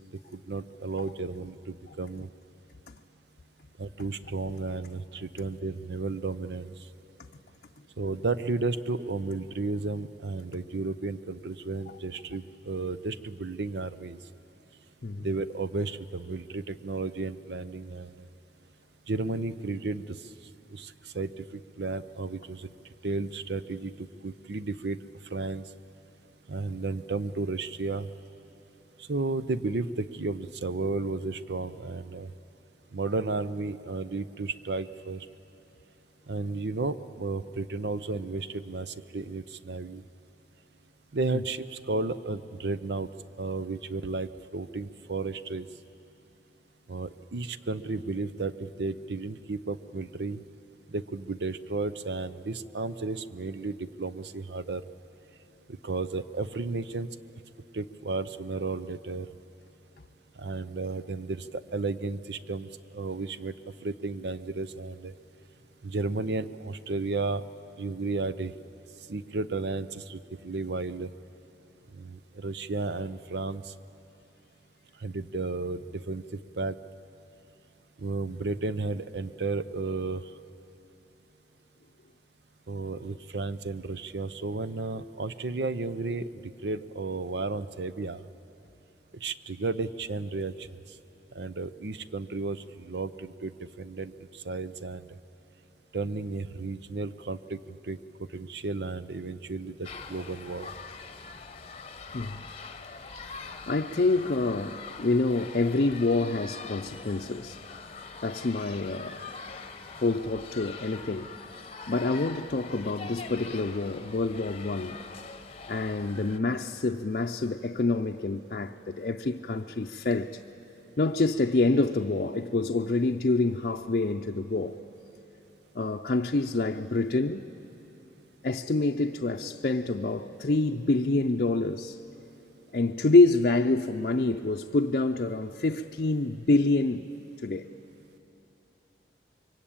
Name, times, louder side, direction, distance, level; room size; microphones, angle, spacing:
voice 1, 0.3-2.3 3.8-6.7 8.0-14.2 15.2-18.1 19.1-20.2 20.7-22.7 23.0-23.9 24.2-25.0 25.3-25.6 26.5-28.1 29.0-32.3 32.9-35.3 36.3-40.0 41.1-43.1 43.4-45.7 46.9-50.4 50.9-54.8 55.8-57.1 57.7-59.3 60.4-63.5 63.8-65.1 65.8-67.4 67.8-68.5 69.1-71.1 71.9-73.7 75.0-76.8 78.0-80.2 82.7-88.2 89.2-90.7 91.3-94.1 94.4-95.1 95.9-98.0 98.3-100.7, right 3 dB, 70° right, 0.7 m, -33 dB
sound 1, 99.8-116.4, left 4 dB, 35° left, 0.9 m, -43 dB
voice 2, 102.1-102.4 103.7-107.6 108.2-109.2 110.0-111.3 111.9-115.0 115.7-120.4 121.0-124.8 125.7-127.4 128.4-132.0 132.7-137.1 137.4-137.7, left 2 dB, 55° left, 0.6 m, -26 dB
26.0 x 23.5 x 8.7 m
head